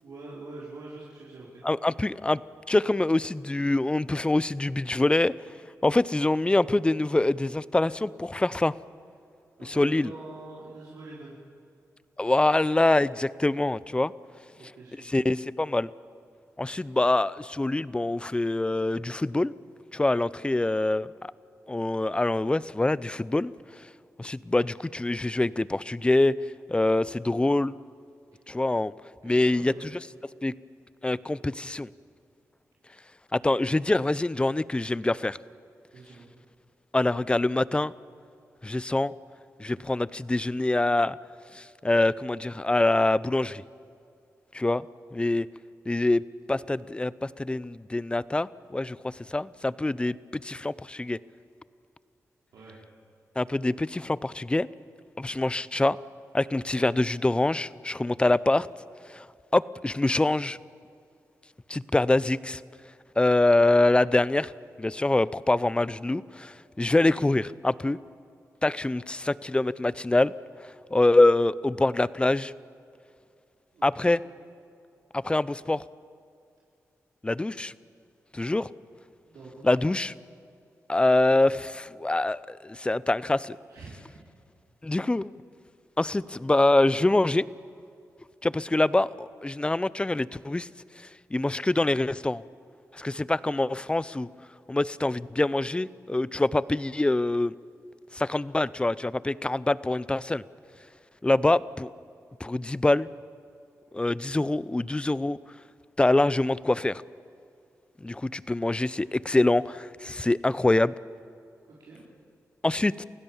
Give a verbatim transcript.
Ouais, ouais, je vois je vois ce que tu veux dire, OK. Un, un peu, un, tu vois, comme aussi du, on peut faire aussi du beach volley. En fait, ils ont mis un peu des nouvelles, des installations pour faire ça sur l'île. Dans Inazuma Eleven. Voilà, exactement, tu vois. OK, j'ai C'est, c'est pas mal. Ensuite, bah, sur l'île, bon, on fait euh, du football. Tu vois, à l'entrée, euh, à on- à l'ouest, voilà, du football. Ensuite, bah, du coup, tu, je vais jouer avec les Portugais. Euh, c'est drôle, tu vois. on- Mais il y a OK. toujours cet aspect euh, compétition. Attends, je vais dire, vas-y, une journée que j'aime bien faire. Dis-moi. Voilà, regarde, le matin, je sens, je vais prendre un petit déjeuner à, euh, comment dire, à la boulangerie. Tu vois, les, les pasta, euh, pastel de nata, ouais, je crois que c'est ça. C'est un peu des petits flancs portugais. Ouais. Un peu des petits flancs portugais. Hop, je mange ça avec mon petit verre de jus d'orange. Je remonte à l'appart. Hop, je me change. Petite paire d'Asics. Euh, la dernière, bien sûr, euh, pour pas avoir mal au genou. Je vais aller courir un peu. Tac, je fais mon petit cinq kilomètres matinal euh, au bord de la plage. Après, après un beau sport, la douche, toujours. Non. La douche, euh, pff, ouais, c'est un teint crasseux. Du coup, ensuite, bah, je vais manger. Tu vois, parce que là-bas, généralement, tu vois, les touristes, ils mangent que dans les restaurants. Parce que c'est pas comme en France où, en mode, si t'as envie de bien manger, euh, tu vas pas payer euh, cinquante balles, tu vois. Tu vas pas payer quarante balles pour une personne. Là-bas, pour, pour dix balles, euh, dix euros ou douze euros, t'as largement de quoi faire. Du coup, tu peux manger, c'est excellent, c'est incroyable. OK. Ensuite,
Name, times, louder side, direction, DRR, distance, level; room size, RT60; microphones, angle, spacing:
voice 1, 0.0-1.6 9.6-11.4 14.4-15.3 16.7-17.0 28.3-28.4 29.2-29.9 35.9-36.3 52.5-52.8 55.2-55.6 67.1-67.3 73.7-74.2 79.3-79.8 83.7-83.9 101.2-101.3 111.7-112.0, right 2 dB, 80° right, -5 dB, 4.0 m, -46 dB
voice 2, 1.6-2.4 2.7-5.3 5.8-8.7 9.6-10.1 12.2-14.1 15.0-15.9 16.6-19.5 19.9-21.3 21.7-23.5 24.2-26.3 26.7-27.7 28.5-28.9 29.2-30.1 30.4-30.5 31.0-31.9 33.3-35.4 36.9-37.9 38.6-39.1 39.6-41.2 41.5-43.6 44.5-44.8 45.1-45.5 45.9-46.2 46.5-51.2 53.4-54.7 55.2-56.0 56.3-58.7 59.1-59.3 59.5-60.6 61.7-62.6 63.2-64.5 64.8-68.0 68.6-70.3 70.9-72.5 73.8-74.2 75.1-75.8 77.2-77.7 78.3-78.7 79.6-80.1 80.9-83.6 84.8-85.3 86.0-87.5 88.4-90.7 91.3-92.4 92.9-94.3 94.7-97.5 98.1-100.4 101.2-101.9 102.4-103.1 103.9-105.4 106.0-107.0 108.0-110.9 112.6-113.0, left 2 dB, 15° left, 19 dB, 0.6 m, -25 dB
29.0 x 16.0 x 7.2 m, 2.4 s
cardioid pair, 75°, 6 cm